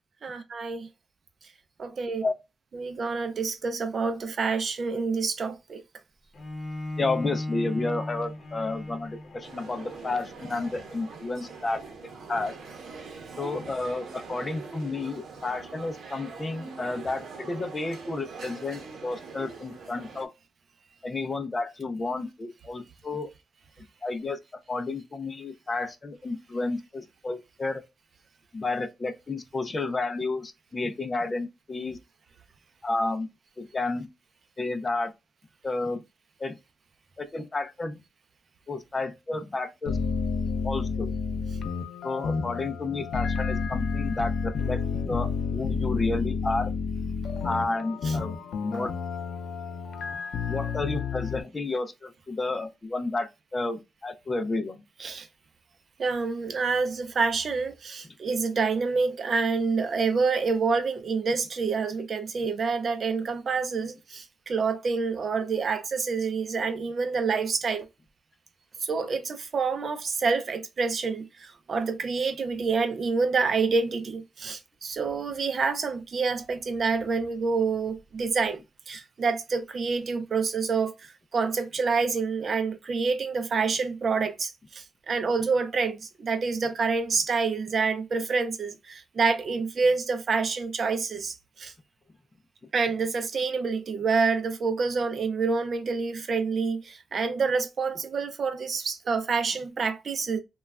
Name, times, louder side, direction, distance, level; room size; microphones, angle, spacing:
voice 1, 0.2-0.9 1.8-2.2 2.7-5.8 48.0-48.2 55.0-55.3 56.0-67.9 68.8-78.6 78.9-91.7 92.7-100.4, right 4 dB, 50° right, 0.4 m, -27 dB
Bowed string instrument, 6.3-11.6, left 1 dB, 40° left, 0.9 m, -37 dB
voice 2, 7.0-11.8 12.3-12.5 13.4-20.3 21.0-23.3 24.0-24.4 24.7-27.8 28.5-32.0 32.8-33.3 33.6-34.1 34.6-35.1 35.6-36.0 36.4-36.6 37.2-38.0 38.7-40.0 40.6-41.1 42.0-44.8 45.1-46.7 47.4-48.9 50.5-54.8, left 3 dB, 25° left, 0.4 m, -31 dB
sound 1, 9.4-20.3, right 5 dB, 85° right, 0.7 m, -43 dB
sound 2, 39.9-51.4, left 5 dB, 90° left, 0.4 m, -30 dB
3.1 x 2.2 x 2.2 m
wide cardioid pair, 140°, 0 cm